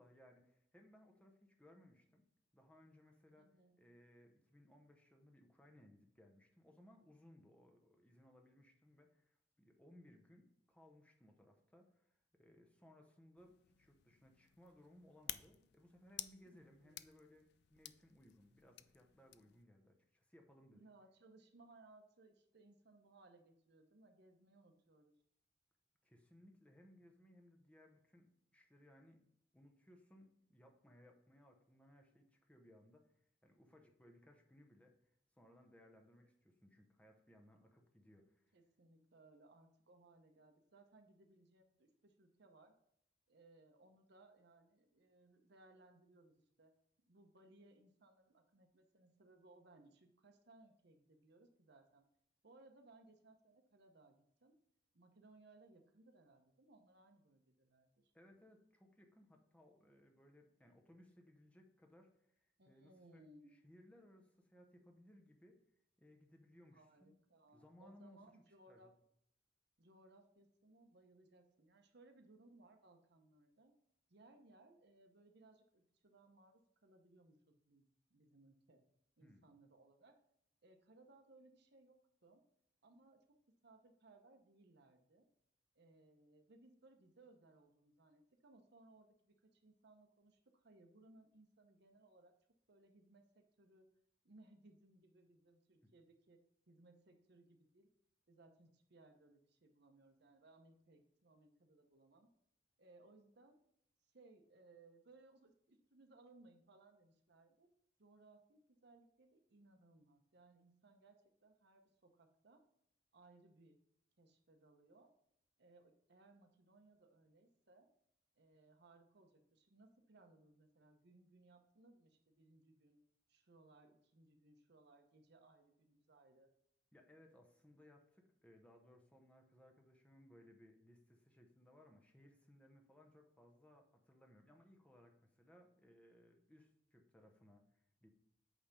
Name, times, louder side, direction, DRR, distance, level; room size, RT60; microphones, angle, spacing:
voice 1, 0.0-2.3 2.5-20.8 26.0-29.2 29.5-33.1 33.4-34.9 35.4-38.6 58.1-65.6 66.0-67.1 67.5-68.2 68.7-68.9 79.2-79.4 95.8-95.9 126.9-138.1, left 1 dB, 5° left, 3 dB, 0.8 m, -65 dB
voice 2, 3.4-3.7 16.5-17.2 20.7-25.1 38.5-42.7 43.3-46.7 47.1-52.0 52.4-54.5 54.9-58.1 62.6-63.6 66.7-68.9 69.8-73.7 74.1-78.8 79.2-80.1 80.6-82.4 82.8-83.2 83.6-85.3 85.7-92.3 92.7-93.9 94.2-96.4 96.7-97.9 98.3-102.3 102.8-103.6 104.1-107.7 108.0-112.6 113.1-113.8 114.2-115.1 115.6-117.9 118.4-123.0 123.3-126.5, right 2 dB, 65° right, 5 dB, 0.9 m, -66 dB
wet slapping, 13.4-19.7, left 13 dB, 60° left, 0.4 m, -54 dB
8.5 x 3.4 x 5.3 m, 0.73 s
head